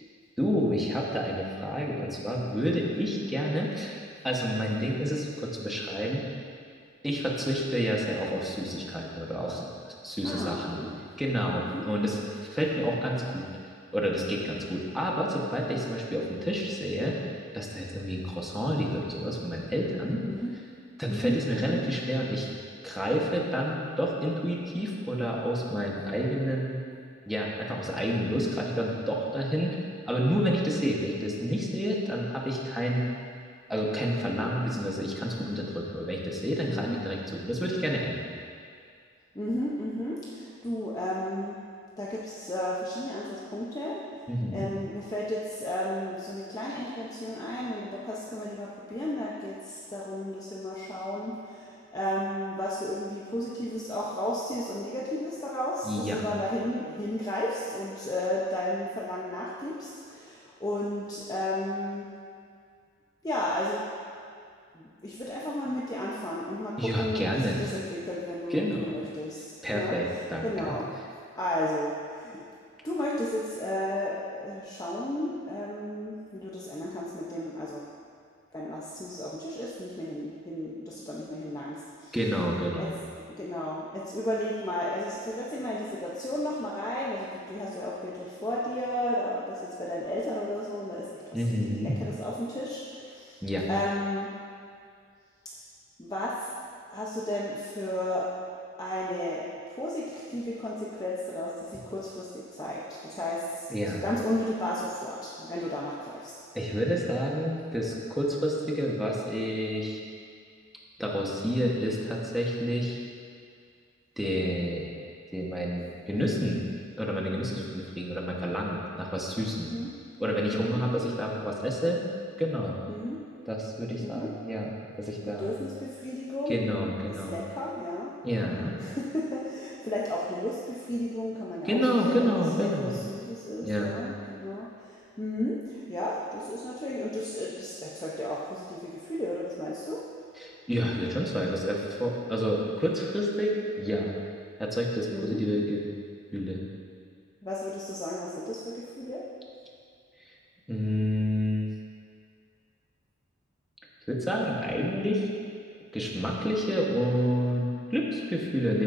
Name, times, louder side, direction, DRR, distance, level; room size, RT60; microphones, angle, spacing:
voice 1, 0.4-6.2 7.0-10.8 11.2-13.5 13.9-17.2 17.5-20.2 21.0-22.5 22.8-26.8 27.2-29.8 30.1-33.1 33.7-38.3 44.3-44.7 55.8-56.2 66.8-67.6 68.5-69.0 69.6-70.7 82.1-82.9 91.3-92.0 93.4-93.6 103.7-104.0 106.5-110.0 111.0-113.0 114.2-114.9 115.3-116.6 117.0-119.7 120.2-122.0 122.4-122.8 123.5-124.7 124.9-125.5 126.5-127.4 128.2-128.7 131.6-132.9 133.6-133.9 140.4-144.1 144.6-145.8 146.3-146.6 150.7-151.7 154.1-155.3 155.9-158.8, equal, ahead, -4 dB, 1.2 m, -29 dB
voice 2, 10.2-10.9 11.6-11.8 14.6-14.9 15.7-15.8 20.2-20.5 21.1-21.8 30.7-30.9 36.7-37.0 39.3-41.6 42.0-62.1 63.2-63.8 64.7-70.9 71.4-72.4 72.8-77.8 78.5-82.2 82.8-82.9 83.2-91.4 91.7-93.4 93.7-94.3 96.0-96.5 96.9-98.3 98.8-106.3 119.7-119.9 120.5-121.1 122.9-123.2 124.0-124.3 125.2-128.1 128.8-140.0 145.1-145.4 147.4-149.2, left 1 dB, 20° left, -6 dB, 0.8 m, -33 dB
14.5 x 8.6 x 2.7 m, 2.2 s
head